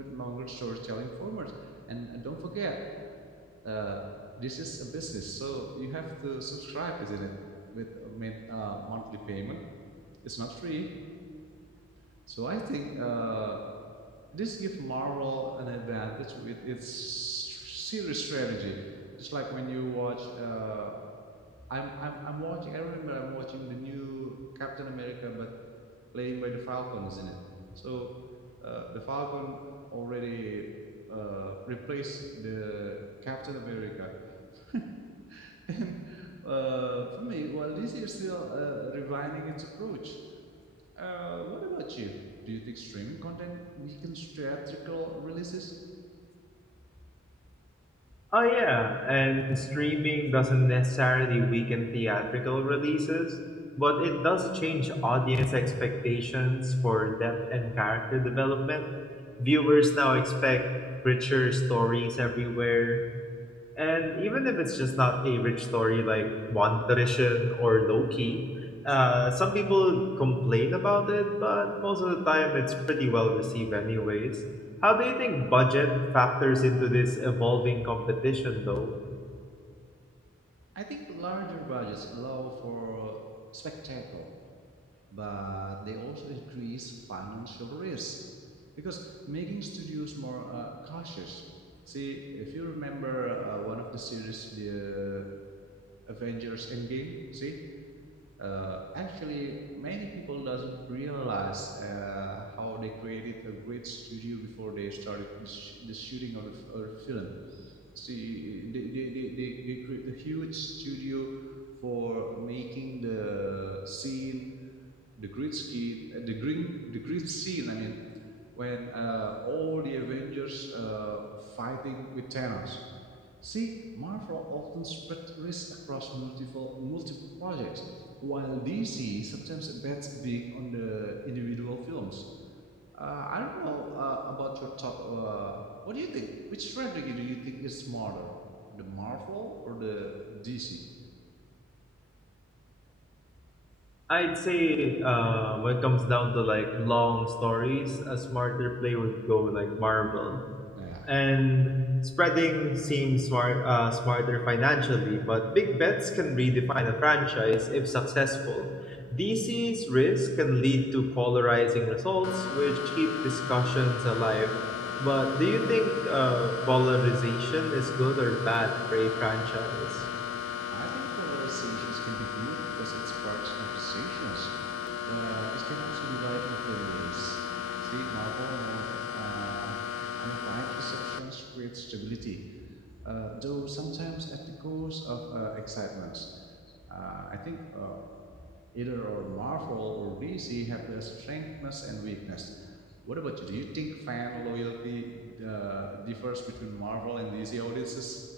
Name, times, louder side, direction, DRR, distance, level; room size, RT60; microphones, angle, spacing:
voice 1, 0.0-3.1 3.6-4.0 4.4-7.3 7.7-9.6 10.2-10.9 12.3-13.6 14.3-21.0 21.7-25.5 26.1-27.4 27.8-28.1 28.6-30.6 31.1-34.1 34.5-34.9 35.3-40.2 41.0-42.2 42.5-45.7 80.7-83.2 83.5-84.3 85.1-88.2 88.8-91.4 91.9-95.3 96.1-97.6 98.4-111.6 111.8-114.5 115.2-118.0 118.5-122.8 123.4-132.2 132.9-138.3 138.7-140.8 150.7-151.1 170.7-174.5 175.0-177.4 177.8-179.8 180.2-182.4 183.0-186.3 186.9-188.0 188.7-198.2, right 3 dB, 70° right, 4 dB, 0.5 m, -36 dB
voice 2, 48.3-53.4 53.8-58.9 59.4-60.7 61.0-63.1 63.8-74.4 74.8-79.0 144.1-150.4 151.0-151.8 152.2-164.6 165.0-170.1, left 1 dB, 5° left, 4 dB, 0.5 m, -26 dB
sound 1, 162.2-181.2, left 8 dB, 75° left, 0.3 m, -35 dB
10.0 x 3.6 x 6.9 m, 2.3 s
head